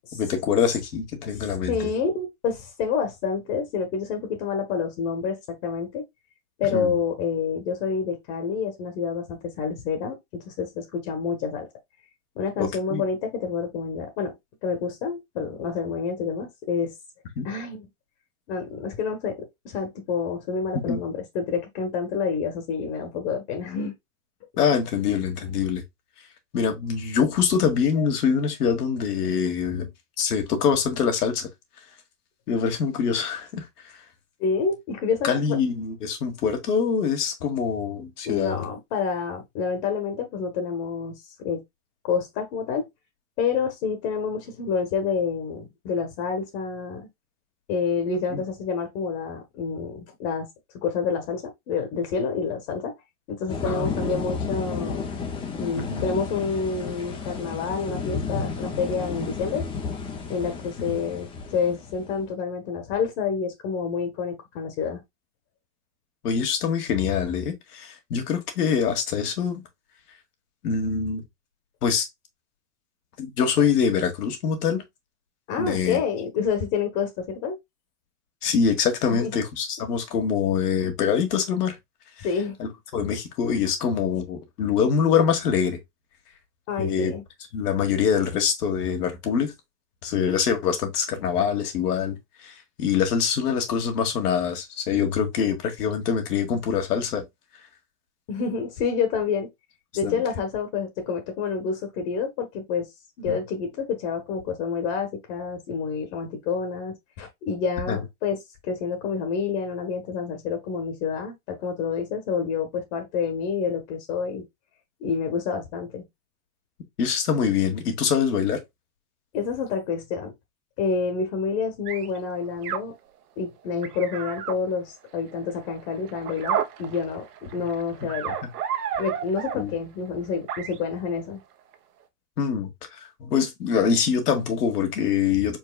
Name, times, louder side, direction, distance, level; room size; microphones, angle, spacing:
voice 1, 0.1-1.9 6.7-6.9 12.6-13.0 17.4-17.5 20.9-21.0 24.6-25.8 26.5-29.9 30.2-31.5 32.5-33.7 35.2-38.6 48.3-48.4 53.6-53.9 55.7-56.0 66.2-69.6 70.6-71.2 71.8-72.1 73.2-74.8 75.6-76.0 78.4-81.8 82.6-85.8 86.8-87.1 87.5-89.5 90.0-97.2 100.0-100.1 103.3-103.4 107.9-108.0 117.0-118.6 129.5-129.7 132.4-135.6, left 7 dB, 80° left, 1.9 m, -24 dB
voice 2, 1.4-6.0 6.6-11.7 12.3-14.3 14.6-16.9 17.4-17.9 18.5-23.9 34.4-35.6 38.2-41.6 42.0-42.8 43.4-47.1 47.7-50.5 50.8-52.9 53.3-55.1 55.6-59.6 60.3-65.0 75.5-77.6 79.1-79.4 82.2-82.5 86.7-87.2 98.3-99.5 99.9-102.9 103.2-108.4 108.6-114.4 115.0-116.0 119.3-120.3 120.8-122.9 123.4-127.3 127.5-128.4 129.0-131.4, left 5 dB, 45° left, 1.4 m, -28 dB
sound 1, 53.5-62.3, left 5 dB, 10° left, 0.5 m, -32 dB
sound 2, 121.9-122.2 122.6-122.8 123.8-124.6 125.3-129.6 130.5-131.0 131.7-131.8, right 9 dB, 70° right, 1.2 m, -31 dB
4.6 x 4.6 x 2.4 m
supercardioid pair, 145°, 46 cm